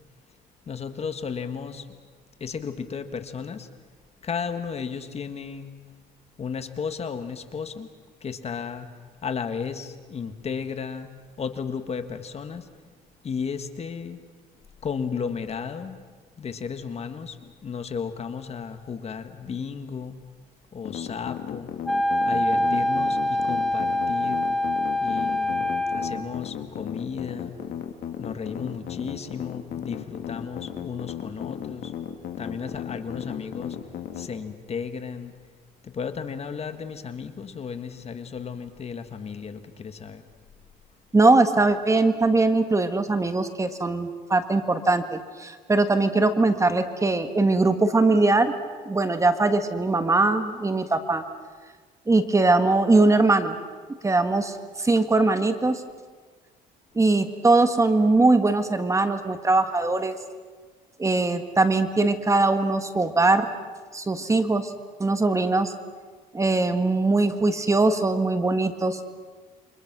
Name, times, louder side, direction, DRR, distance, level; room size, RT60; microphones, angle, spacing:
voice 1, 0.7-1.9 2.4-3.7 4.2-5.8 6.4-7.9 8.2-8.9 9.2-11.1 11.4-12.7 13.2-14.2 14.8-16.0 16.4-20.2 20.7-21.7 22.2-24.5 25.0-25.7 25.9-27.6 28.2-31.9 32.4-33.8 34.1-35.4 35.8-40.2, left 6 dB, 40° left, 9 dB, 1.7 m, -34 dB
sound 1, 20.8-34.3, left 9 dB, 70° left, 2.4 m, -35 dB
Wind instrument woodwind instrument, 21.9-26.3, left 1 dB, ahead, 1.3 m, -25 dB
voice 2, 41.1-48.5 48.8-51.2 52.1-53.6 54.0-55.8 56.9-60.2 61.0-63.5 63.9-64.7 65.0-65.7 66.3-69.0, right 3 dB, 20° right, 8 dB, 1.6 m, -21 dB
29.0 x 25.0 x 6.2 m, 1.5 s
cardioid pair, 110°, 17 cm